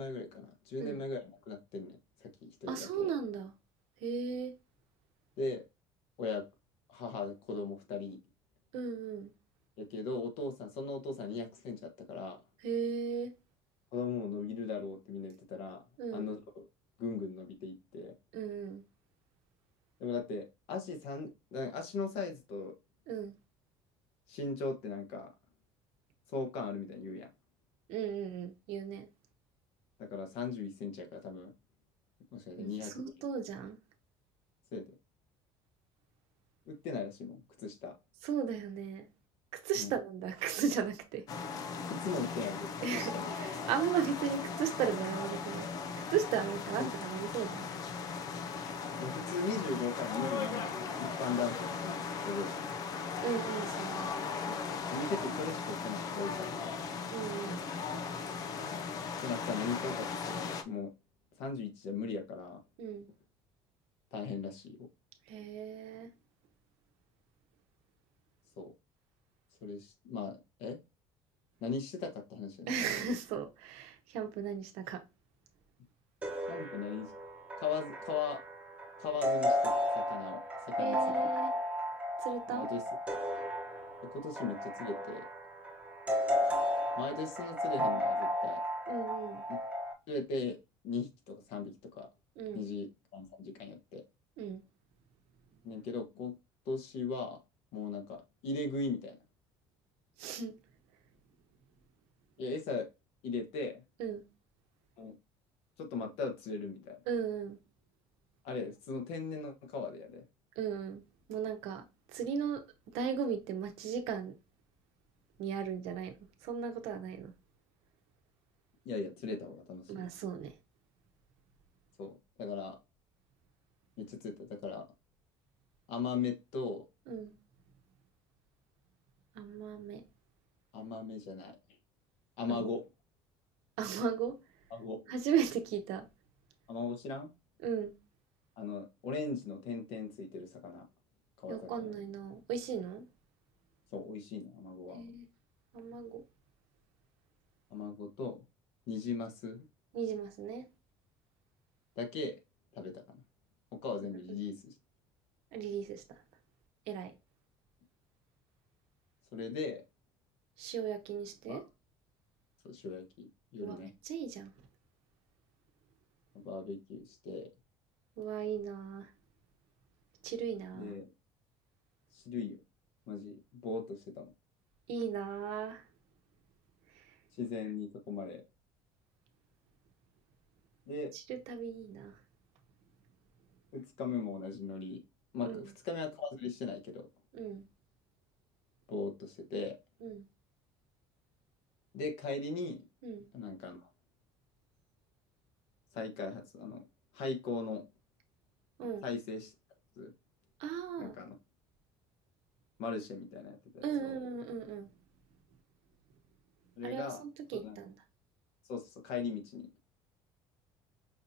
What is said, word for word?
まえぐらいかな、じゅうねんまえぐらい亡くなってんねん、さっき一人だけ。あ、そうなんだ。へえ。で親母子供ふたりうんうんやけど、お父さんそのお父さんにひゃくセンチあったから、へえ。子供も伸びるだろうってみんな言ってたら、うん、あのぐんぐん伸びていって、うんうん、でもだって足三足のサイズと身長ってなんか相関あるみたいに言うやん。うんうんうん言うね。だからさんじゅういっセンチやから多分もしかしてにひゃく相当じゃん。そうやで。売ってないらしいもん靴下。そうだよね。靴下なんだ、うん、靴じゃなくて。靴も売ってないで。あんま別に靴下でもやらないけど、靴下はなんかあるから見そうだ。普通にじゅうごから無理な一般男性うんうんそう見ててそれしか感じないからうんってなったら何とかもうさんじゅういちじゃ無理やから、うん、大変らしいよ。へえ。そうそれしまあえ何してたかって話じゃないそうキャンプ何したか。キャンプ何川川川釣りした魚を魚釣り、えー、釣れた？今年今年めっちゃ釣れて、毎年そんな釣れへんのは絶対、うんうん、釣れてにひきとかさんびきとか、うん、にじかんさんじかんやって、うん、ねんけど今年はもうなんか入れ食いみたいないや餌入れて、うん、もうちょっと待ったら釣れるみたいな、うんうん、あれ普通の天然の川でやで、うん、もうなんか釣りの醍醐味って待ち時間にあるんじゃないの？そんなことはないの？いやいや釣れた方が楽しい。まあそうね。そうだからめっちゃ釣れた。だから甘めと、うん、甘め甘めじゃないアマゴ。アマゴ？アマゴ初めて聞いた。アマゴ知らん？うんあのオレンジの点々ついてる魚。わかんないな。美味しいの？そう美味しいのアマゴは。アマゴ。アマゴとニジマス。ニジマスね。だけ食べたかな。他は全部リリースした。リリースした。えらい。それで塩焼きにして。そう塩焼き夜ね。めっちゃいいじゃん。バーベキューして。うわいいな。ちるいな。でちるいよマジぼーっとしてたの。いいな。自然に囲まれでちる旅いいな。ふつかめも同じノリ、まあ、うん、ふつかめは川釣りしてないけど、うん、ぼーっとしてて、うん、で帰りに、うん、なんか再開発あの廃校の再生したやつ、うん、なんかあのマルシェみたいなやつで、うんうんうんうん、あれはその時行ったんだ。そうそうそう帰り道に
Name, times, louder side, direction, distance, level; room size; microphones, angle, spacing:
voice 1, 0.0-3.1 5.4-5.6 6.2-6.4 6.9-8.2 9.8-12.4 13.9-15.8 16.1-16.7 17.0-18.1 20.0-22.7 24.3-25.3 26.3-27.3 30.0-31.5 32.3-32.9 34.7-34.8 36.7-37.9 39.7-39.9 41.9-43.3 46.8-46.9 49.0-52.6 54.5-54.6 54.9-56.8 59.2-60.9 61.4-62.6 64.1-64.9 68.6-68.7 69.6-70.8 71.6-73.0 76.5-77.1 77.6-78.4 79.0-81.2 82.5-82.8 84.1-85.3 87.0-88.6 89.5-89.7 90.1-90.6 90.8-92.1 92.5-94.0 95.6-96.4 96.6-97.4 97.7-99.2 102.4-102.9 103.2-103.8 105.0-105.2 105.8-107.0 108.4-110.2 118.8-120.1 122.0-122.8 124.0-124.8 125.9-126.8 130.7-131.6 132.4-132.8 134.7-135.1 136.7-137.3 138.6-140.8 141.4-141.9 143.9-145.0 147.7-148.4 148.9-149.6 152.0-152.4 152.7-153.0 153.7-154.6 159.3-159.8 161.5-161.6 162.6-163.9 166.3-167.5 170.7-171.1 172.1-172.6 173.1-174.3 177.4-178.4 180.9-181.1 183.7-185.0 185.3-187.1 188.9-189.8 191.9-192.8 193.3-193.8 195.9-196.8 197.1-197.8 199.0-199.5 200.0-200.1 201.0-201.4 202.8-204.2 206.8-207.2 207.6-207.8 208.7-209.7, left 4 dB, 70° left, 1.3 m, -39 dB
voice 2, 2.7-3.5 4.0-4.5 8.7-9.3 12.6-13.3 16.0-16.3 18.3-18.8 23.1-23.3 27.9-29.1 32.6-33.8 38.2-39.1 39.5-41.3 42.8-45.7 46.1-47.7 53.2-54.2 57.1-57.6 62.8-63.1 65.3-66.1 72.7-75.0 80.8-81.5 82.2-82.7 88.9-89.5 92.4-92.7 94.4-94.6 100.2-100.6 104.0-104.3 107.1-107.6 110.6-111.9 112.1-114.3 115.4-116.2 116.4-117.3 119.9-120.5 127.1-127.4 129.3-130.0 132.5-132.7 133.8-134.4 135.1-136.1 137.6-138.0 141.5-143.1 144.9-145.3 145.7-146.2 149.9-150.7 154.3-154.4 155.5-156.2 156.9-157.1 160.6-161.6 163.6-164.5 168.2-169.1 170.2-170.9 174.9-175.8 176.9-177.0 181.1-182.2 185.4-185.6 187.3-187.6 190.0-190.3 193.0-193.3 198.8-199.0 200.6-201.2 203.8-204.9 206.8-208.0, right 7 dB, 75° right, 1.0 m, -36 dB
sound 1, 41.3-60.6, left 5 dB, 35° left, 0.4 m, -38 dB
sound 2, 76.2-89.9, left 1 dB, 10° right, 1.0 m, -34 dB
5.7 x 2.8 x 2.8 m
cardioid pair, 175°, 10 cm